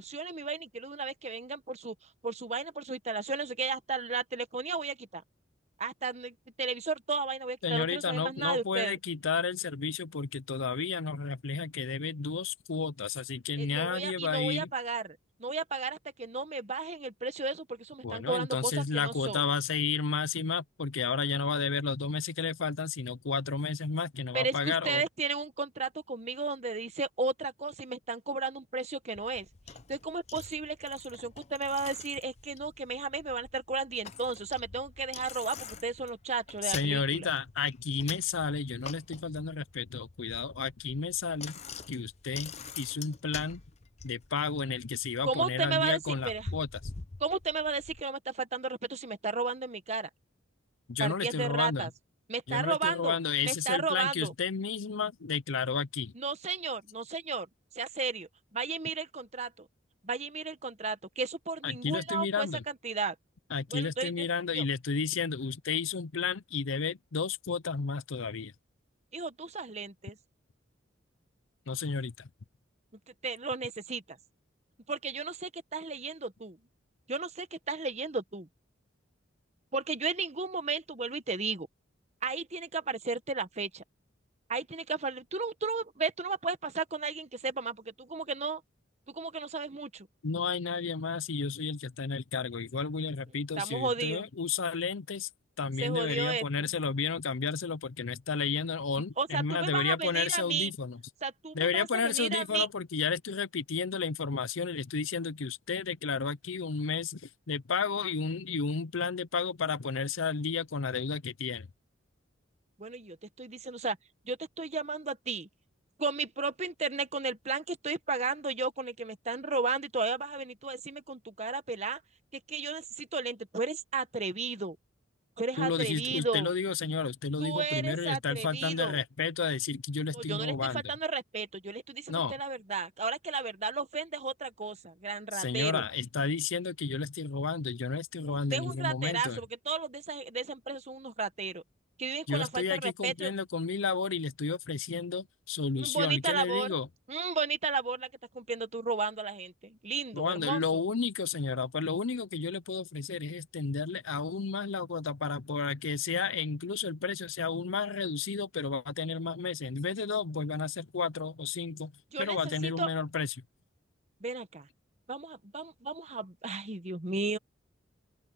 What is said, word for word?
solucionen mi vaina y quiero de una vez que vengan por su, por su vaina, por sus instalaciones, no sé qué, hasta la telefonía voy a quitar. Hasta el televisor, toda vaina voy a quitar. Señorita, no, no, no puede quitar el servicio porque todavía nos refleja que debe dos cuotas, así que eh, nadie no va a ir. No voy a pagar, no voy a pagar hasta que no me bajen el precio de eso porque eso me bueno, están cobrando entonces cosas que la no cuota son. Va a seguir más y más porque ahora ya no va a deber los dos meses que le faltan, sino cuatro meses más que no Pero va a pagar. Pero es que ustedes o... tienen un contrato conmigo donde dice otra cosa y me están cobrando un precio que no es. Entonces, ¿cómo es posible que la solución que usted me va a decir es que no, que mes a mes me van a estar cobrando y entonces, o sea, me tengo que dejar robar porque ustedes son los chachos de la Señorita, película? Aquí me sale, yo no le estoy faltando el respeto, cuidado, aquí me sale que usted hizo un plan de pago en el que se iba a poner al día decir, con las cuotas. ¿Cómo usted me va a decir que no me está faltando respeto si me está robando en mi cara? Yo no le estoy robando. Ratas. Me está no robando. robando. Ese es el robando. plan que usted misma declaró aquí. No, señor, no, señor. Sea serio. Vaya y mire el contrato. Vaya y mire el contrato. Que eso por aquí ningún lado fue esa cantidad. Aquí bueno, lo estoy entonces, mirando yo, y le estoy diciendo, usted hizo un plan y debe dos cuotas más todavía. Hijo, tú usas lentes. No, señorita. Te, te lo necesitas. Porque yo no sé qué estás leyendo tú. Yo no sé qué estás leyendo tú. Porque yo en ningún momento vuelvo y te digo, ahí tiene que aparecerte la fecha. Ahí tiene que aparecer. Tú no, tú no ves, tú no me puedes pasar con alguien que sepa más, porque tú como que no, tú como que no sabes mucho. No hay nadie más y yo soy el que está en el cargo. Igual, William, repito, Estamos si jodidos. usted usa lentes, también debería esto. ponérselos bien o cambiárselo porque no está leyendo. O, o sea, es más, debería ponerse audífonos. O sea, debería ponerse audífonos porque ya le estoy repitiendo la información y le estoy diciendo que usted declaró aquí un mes de pago y un, y un plan de pago para ponerse al día con la deuda que tiene. Bueno, yo te estoy diciendo, o sea, yo te estoy llamando a ti con mi propio internet, con el plan que estoy pagando yo, con el que me están robando y todavía vas a venir tú a decirme con tu cara pelada que es que yo necesito lentes. Tú eres atrevido. Tú eres tú lo atrevido. Dijiste, usted lo dijo, señora, usted lo tú dijo primero y le está faltando el respeto a decir que yo le estoy no, yo no robando. Yo no le estoy faltando el respeto, yo le estoy diciendo no. a usted la verdad. Ahora que la verdad lo ofende es otra cosa, gran ratero. Señora, está diciendo que yo le estoy robando, yo no le estoy robando en ningún momento. Usted es un raterazo, porque todos los de esa, de esa empresa son unos rateros. Que viven con yo la estoy falta aquí de cumpliendo con mi labor y le estoy ofreciendo solución. Bonita ¿Qué labor, le digo? Mm, bonita labor la que estás cumpliendo tú robando a la gente. Lindo. Robando. Lo único, señora, pues lo único que yo le puedo ofrecer es extenderle aún más la cuota para, para que sea, incluso el precio sea aún más reducido, pero va a tener más meses. En vez de dos, pues van a ser cuatro o cinco, yo pero necesito... va a tener un menor precio. Ven acá. Vamos a, vamos, vamos a, ay, Dios mío.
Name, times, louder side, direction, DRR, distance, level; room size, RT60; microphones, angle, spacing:
voice 1, 0.0-1.9 2.2-5.2 5.8-9.0 13.6-19.4 24.3-29.5 29.9-37.3 45.2-46.0 46.2-46.5 47.2-50.1 51.0-51.9 52.3-53.1 53.4-54.3 56.1-57.5 57.7-59.7 60.0-62.5 62.8-63.1 63.7-64.3 64.5-64.6 69.1-70.2 73.2-74.0 74.9-76.6 77.1-78.5 79.7-81.7 82.2-83.8 84.5-88.6 89.1-90.1 93.6-94.2 95.8-96.4 99.2-100.7 101.2-102.7 112.8-114.0 114.2-115.5 116.0-122.0 122.3-124.8 125.4-126.5 127.4-129.0 130.1-135.8 138.3-141.6 142.0-143.3 145.8-146.7 147.1-148.1 148.3-150.8 162.1-162.9 164.2-164.7 165.1-167.4, right 4 dB, 35° right, 1.1 m, -34 dB
voice 2, 7.6-14.7 18.0-25.0 36.7-41.6 41.9-43.6 44.0-46.7 50.9-51.9 52.5-56.1 61.6-62.6 63.5-68.5 71.7-72.3 90.2-95.3 95.6-101.0 101.5-111.7 125.6-130.8 132.1-132.3 135.3-139.4 142.3-146.9 150.1-161.9 162.2-163.3, left 5 dB, 90° left, 0.7 m, -32 dB
Bicycle, 29.1-48.0, left 5 dB, 35° left, 0.8 m, -46 dB
open air
head